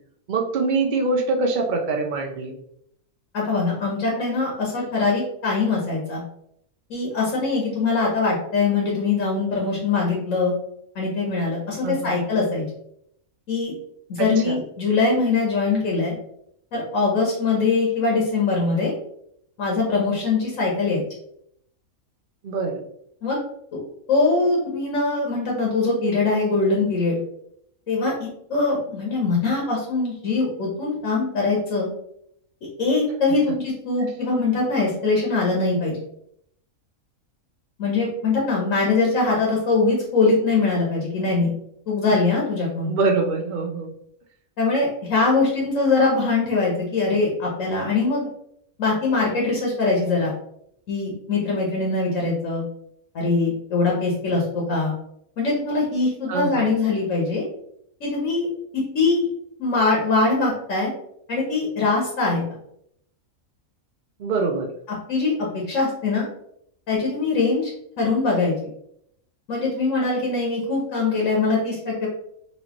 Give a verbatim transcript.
मग तुम्ही ती गोष्ट कशाप्रकारे मांडली? आता बघा, आमच्याकडे ना असा ठराविक टाईम असायचा, की असं नाहीये, की तुम्हाला आता वाटतंय म्हणजे तुम्ही जाऊन प्रमोशन मागितलं आणि ते मिळालं. असं ते हां, हां. सायकल असायची, की जर अच्छा. मी जुलै महिन्यात जॉइन केलंय, तर ऑगस्टमध्ये किंवा डिसेंबरमध्ये माझं प्रमोशनची सायकल यायची. बरं. मग तो तो तुम्ही ना म्हणतात ना, तो जो पिरियड आहे गोल्डन पिरियड, तेव्हा इतकं म्हणजे मनापासून जीव ओतून काम करायचं, की एकही तुमची चूक किंवा म्हणतात ना एस्केलेशन आलं नाही पाहिजे. म्हणजे म्हणतात ना मॅनेजरच्या हातात असं उगीच कोलीत नाही मिळालं पाहिजे, की नाही, नाही चूक झाली हां तुझ्याकडून. बरोबर. हो, हो. त्यामुळे ह्या गोष्टींचं जरा भान ठेवायचं, की अरे आपल्याला आणि मग बाकी मार्केट रिसर्च करायची जरा, की मित्र-मैत्रिणींना विचारायचं, "अरे एवढा पे स्केल असतो का?" म्हणजे तुम्हाला ही हां, सुद्धा हां. जाणीव झाली पाहिजे, की तुम्ही किती मा वाढ मागताय आणि ती रास्त आहे का? बरोबर. आपली जी अपेक्षा असते ना, त्याची तुम्ही रेंज ठरवून बघायची. म्हणजे तुम्ही म्हणाल, की "नाही, मी खूप काम केलंय, मला तीस टक्के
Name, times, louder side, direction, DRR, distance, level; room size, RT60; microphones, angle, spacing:
voice 1, 0.3-2.5 11.8-12.2 14.2-14.6 22.4-22.7 42.9-43.9 56.3-56.7 64.2-64.7, right 3 dB, 85° right, 3 dB, 0.4 m, -24 dB
voice 2, 3.3-6.2 6.9-10.5 10.9-12.7 13.5-13.7 14.1-16.1 16.7-18.9 19.6-21.0 23.2-23.4 23.7-23.8 24.1-27.2 27.9-28.1 28.5-31.9 32.8-36.0 37.8-41.5 41.9-42.9 44.6-48.3 48.8-50.3 50.9-52.6 53.1-54.9 55.4-57.4 58.0-58.5 58.9-59.2 59.6-60.9 61.3-62.4 65.1-66.3 66.9-67.7 68.0-68.5 69.5-72.1, left 3 dB, 65° left, -2 dB, 1.3 m, -22 dB
4.1 x 3.1 x 2.9 m, 0.72 s
omnidirectional pair, 1.5 m